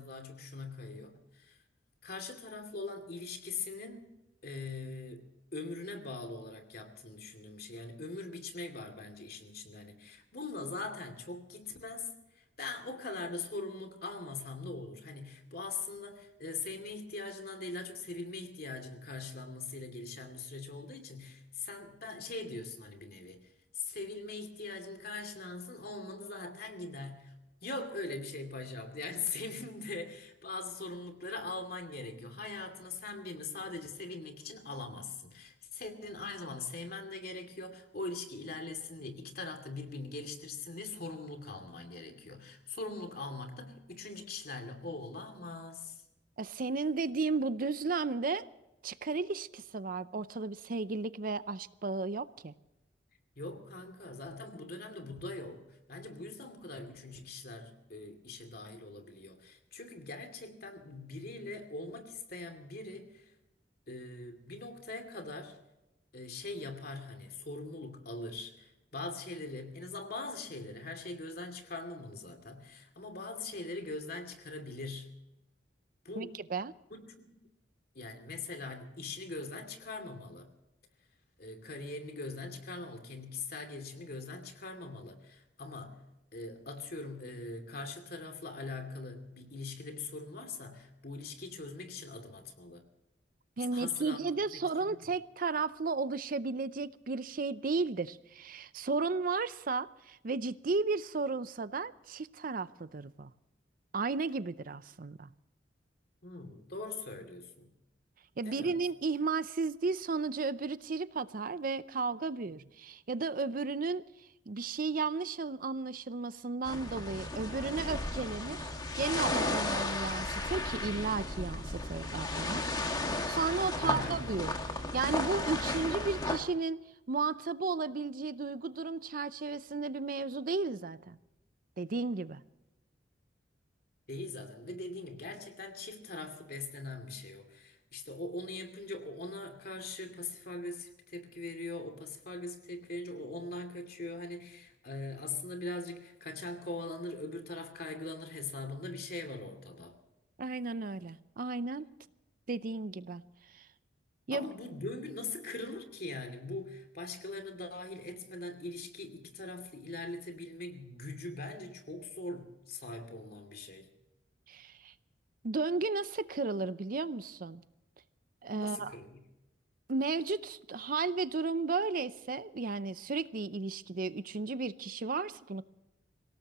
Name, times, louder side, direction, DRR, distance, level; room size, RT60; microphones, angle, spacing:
voice 1, 0.0-1.6 2.0-4.1 4.4-5.3 5.5-27.3 27.6-46.0 53.4-63.3 63.9-65.6 66.1-75.1 76.0-76.4 77.1-77.4 77.9-80.5 81.4-86.0 86.3-92.9 93.7-94.9 106.2-107.7 108.4-108.7 123.8-124.3 124.6-124.8 134.1-150.0 154.3-163.9 168.6-169.2, left 3 dB, 55° left, 6 dB, 2.6 m, -42 dB
voice 2, 46.4-48.5 48.8-52.5 76.2-76.7 93.6-103.3 103.9-105.3 108.4-114.0 114.5-118.7 119.0-122.6 123.3-124.5 124.9-126.8 127.1-131.2 131.8-132.4 150.4-151.9 152.5-153.2 153.5-153.7 154.3-154.5 164.5-164.9 165.4-167.6 168.4-169.0 169.9-175.6, right 4 dB, 50° right, 15 dB, 0.6 m, -34 dB
sound 1, 116.6-126.4, left 2 dB, 20° left, 1.5 m, -34 dB
26.0 x 17.5 x 3.0 m, 0.93 s
head